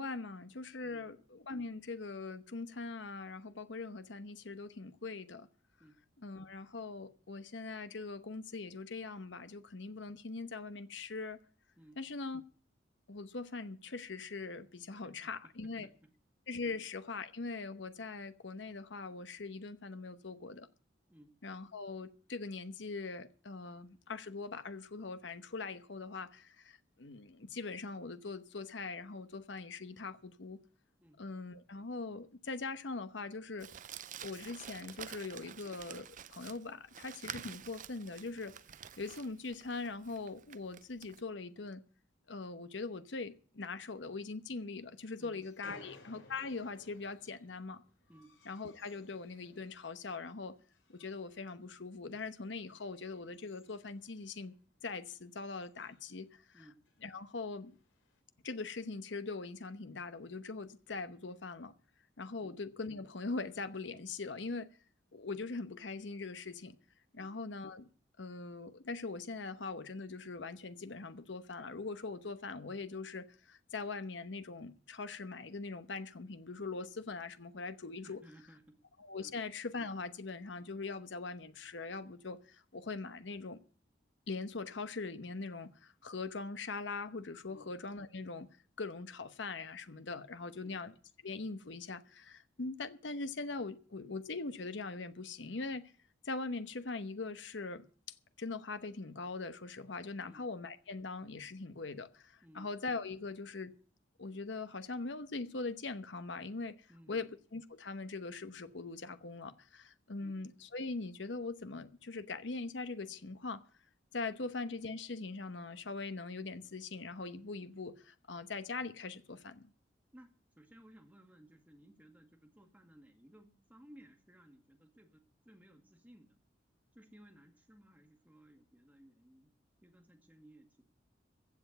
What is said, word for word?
外嘛，就是外面这个中餐啊，然后包括任何餐厅其实都挺贵的。嗯。嗯，然后我现在这个工资也就这样吧，就肯定不能天天在外面吃。但嗯。是呢，我做饭确实是比较差，因为这是实话。因为我在国内的话，我是一顿饭都没有做过的。嗯。然后这个年纪，呃，二十多吧，二十出头，反正出来以后的话，嗯，基本上我的做做菜，然后做饭也是一塌糊涂。嗯。嗯，然后再加上的话，就是我之前就是有一个朋友吧，他其实挺过分的。就是有一次我们聚餐，然后我自己做了一顿，呃，我觉得我最拿手的，我已经尽力了，就是做了一嗯。个咖喱。然后咖喱的话其实比较简单嘛，嗯。然后他就对我那个一顿嘲笑，然后我觉得我非常不舒服。但是从那以后，我觉得我的这个做饭积极性再次遭到了打击。嗯。然后这个事情其实对我影响挺大的，我就之后再也不做饭了。然后我嗯。对跟那个朋友也再不联系了，因为我就是很不开心这个事情。然后呢，呃，但是我现在的话，我真的就是完全基本上不做饭了。如果说我做饭，我也就是在外面那种超市买一个那种半成品，比如说螺蛳粉啊什么回来煮一煮。我现在吃饭的话，基本上就是要不在外面吃，要不就我会买那种连锁超市里面那种盒装沙拉，或者说盒装的那种各种炒饭呀什么的，然后就那样随便应付一下。嗯，但但是现在我我我自己又觉得这样有点不行，因为在外面吃饭，一个是真的花费挺高的，说实话，就哪怕我买便当也是挺贵的。然嗯。后再有一个就是，我觉得好像没有自己做的健康吧，因为我也嗯。不清楚他们这个是不是过度加工了。嗯，嗯。所以你觉得我怎么就是改变一下这个情况，在做饭这件事情上呢，稍微能有点自信，然后一步一步，呃，在家里开始做饭呢？那首先我想问问，就是您觉得就是做饭的哪一个方面是让你觉得最不最没有自信的？就是因为难吃吗？还是说有别的原因？因为刚才其实你也提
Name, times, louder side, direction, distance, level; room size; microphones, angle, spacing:
voice 1, 0.0-5.5 6.2-11.4 12.0-12.4 13.1-15.9 16.5-20.7 21.4-30.6 31.2-33.7 34.2-38.6 39.0-41.8 42.3-47.8 48.4-50.6 50.9-54.5 54.8-56.6 57.0-57.8 58.4-61.7 62.2-64.7 65.1-66.8 67.1-67.9 68.2-78.2 79.0-83.6 84.3-88.5 88.8-90.9 91.2-95.9 96.2-97.9 98.4-103.8 104.2-113.6 114.1-119.7, left 3 dB, 70° left, 1.0 m, -42 dB
Crumpling crinkling, 33.6-41.2, right 9 dB, 45° right, 0.5 m, -49 dB
voice 2, 45.2-45.9 48.1-48.3 56.5-56.8 62.4-62.6 67.1-67.3 78.0-78.8 79.2-79.4 87.5-87.7 90.6-90.8 100.2-100.4 102.4-102.7 106.9-107.3 110.2-110.4 114.4-114.5 120.1-126.4 126.9-129.5 129.8-130.8, right 1 dB, 10° right, 2.0 m, -59 dB
sound 1, 45.4-50.2 50.5-51.5 51.8-52.1 52.6-54.5 54.9-55.0 55.2-55.3 55.6-56.0 56.9-57.0 57.8-58.2, left 3 dB, 90° left, 2.7 m, -60 dB
15.5 x 7.0 x 7.9 m
head